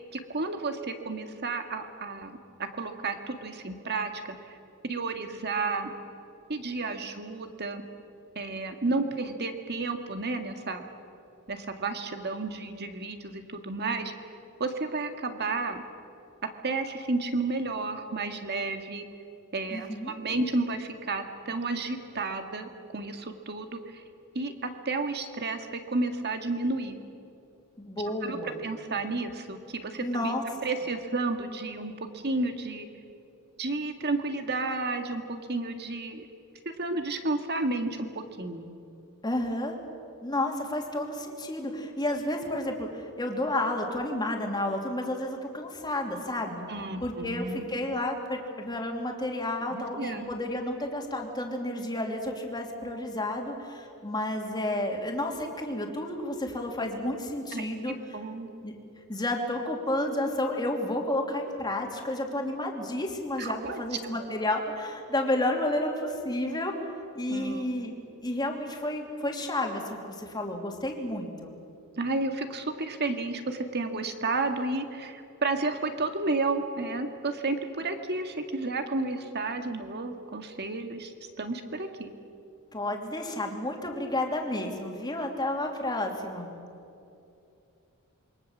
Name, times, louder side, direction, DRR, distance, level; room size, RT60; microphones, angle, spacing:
voice 1, 0.1-2.4 2.7-4.6 4.8-5.9 6.5-7.8 8.4-10.8 11.5-14.1 14.6-15.8 16.6-19.1 19.5-24.0 24.3-27.0 28.2-28.4 28.6-30.3 30.6-32.9 33.6-35.2 35.5-36.3 36.7-38.7 46.7-47.7 49.7-50.3 57.5-58.5 63.4-63.8 67.3-67.6 72.0-82.1, right 3 dB, 50° right, 6 dB, 1.9 m, -32 dB
voice 2, 19.7-20.2 27.8-28.6 30.0-30.4 39.2-39.7 40.2-46.7 47.0-57.9 58.6-66.7 67.1-68.0 68.2-71.5 82.7-86.5, left 1 dB, 20° left, 2 dB, 2.9 m, -31 dB
27.5 x 23.5 x 7.4 m, 2.7 s
head